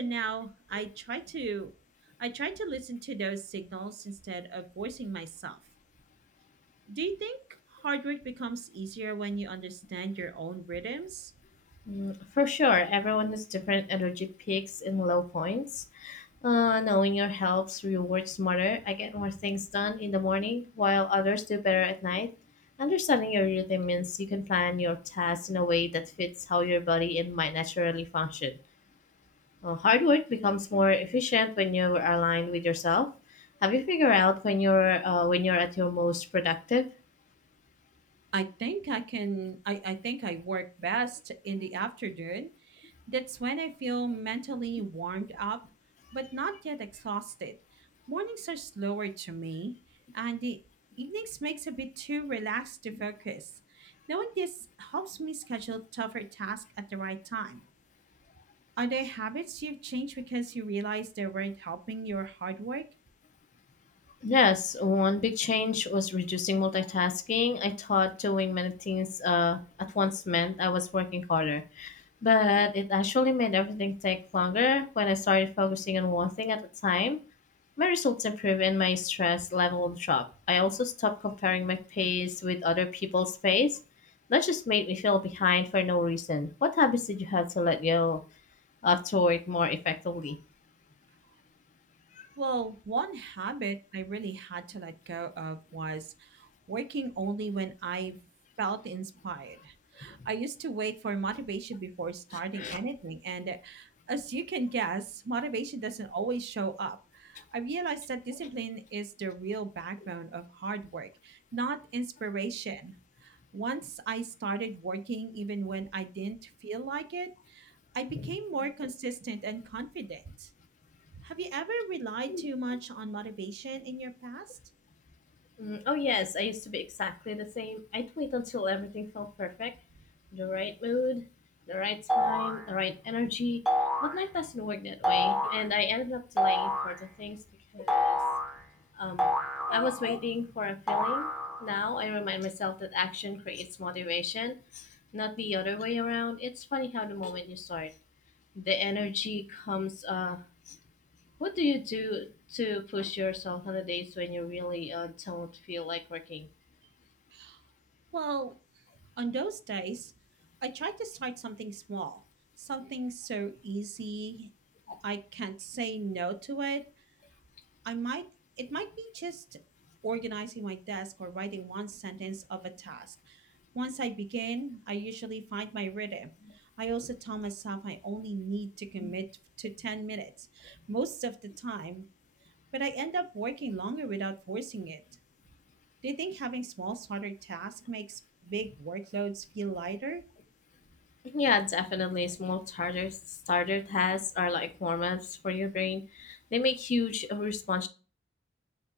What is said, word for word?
And now I try to I try to listen to those signals instead of voicing myself. Do you think hard work becomes easier when you understand your own rhythms? Mm, For sure, everyone has different energy peaks and low points. Uh, knowing your helps you work smarter. I get more things done in the morning while others do better at night. Understanding your rhythm means you can plan your tasks in a way that fits how your body and mind naturally function. Uh, hard work becomes more efficient when you are aligned with yourself. Have you figured out when you're uh, when you're at your most productive? I think I can I, I think I work best in the afternoon. That's when I feel mentally warmed up but not yet exhausted. Mornings are slower to me and the evenings makes a bit too relaxed to focus. Knowing this helps me schedule tougher tasks at the right time. Are there habits you've changed because you realized they weren't helping your hard work? Yes, one big change was reducing multitasking. I thought doing many things uh, at once meant I was working harder, but it actually made everything take longer. When I started focusing on one thing at a time, my results improved and my stress level dropped. I also stopped comparing my pace with other people's pace. That just made me feel behind for no reason. What habits did you have to let you uh, to work more effectively? Well, one habit I really had to let go of was working only when I felt inspired. I used to wait for motivation before starting anything, and as you can guess, motivation doesn't always show up. I realized that discipline is the real backbone of hard work, not inspiration. Once I started working, even when I didn't feel like it, I became more consistent and confident. Have you ever relied too much on motivation in your past? Mm, oh yes, I used to be exactly the same. I'd wait until everything felt perfect. The right mood, the right time, the right energy. But life doesn't work that way, and I ended up delaying important things because um, I was waiting for a feeling. Now I remind myself that action creates motivation, not the other way around. It's funny how the moment you start, the energy comes. Uh, what do you do to push yourself on the days when you really uh, don't feel like working? Well, on those days, I try to start something small, something so easy I can't say no to it. I might it might be just organizing my desk or writing one sentence of a task. Once I begin, I usually find my rhythm. I also tell myself I only need to commit to ten minutes most of the time, but I end up working longer without forcing it. Do you think having small starter tasks makes big workloads feel lighter? Yeah, definitely. Small starter starter tasks are like warm ups for your brain. They make huge response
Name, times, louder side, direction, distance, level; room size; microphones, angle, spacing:
voice 1, 0.0-1.7 2.2-5.6 6.9-7.4 7.7-11.3 38.3-45.6 46.1-47.6 48.1-49.7 50.1-50.6 51.0-53.5 53.8-54.5 54.8-56.6 56.9-57.6 58.8-62.8 92.4-98.2 98.6-112.9 113.2-120.5 121.1-124.5 157.3-157.6 158.1-158.5 159.2-160.1 160.6-162.2 162.6-164.5 165.0-166.8 167.8-168.2 168.6-169.6 170.0-173.4 173.7-176.3 176.8-179.2 179.6-180.3 180.6-182.0 182.7-185.0 186.0-190.2, right 4 dB, 65° right, 0.4 m, -35 dB
voice 2, 11.9-22.3 22.8-28.5 29.6-33.1 33.6-36.9 64.2-69.6 69.9-77.2 77.8-83.7 84.3-88.2 88.8-90.4 92.2-92.3 102.6-102.8 122.3-122.4 125.6-129.7 130.3-131.2 131.7-133.6 134.0-137.4 137.7-138.2 139.0-139.3 139.7-141.3 141.6-144.9 145.1-147.9 148.6-150.4 151.4-156.5 164.9-165.0 179.0-179.1 191.3-193.1 193.5-197.9, left 4 dB, 45° left, 0.4 m, -29 dB
sound 1, 132.1-132.6 133.7-134.2 135.0-135.7 136.4-137.0 137.9-138.6 139.2-140.1 140.9-141.7, left 1 dB, ahead, 0.6 m, -28 dB
4.6 x 2.8 x 2.5 m
head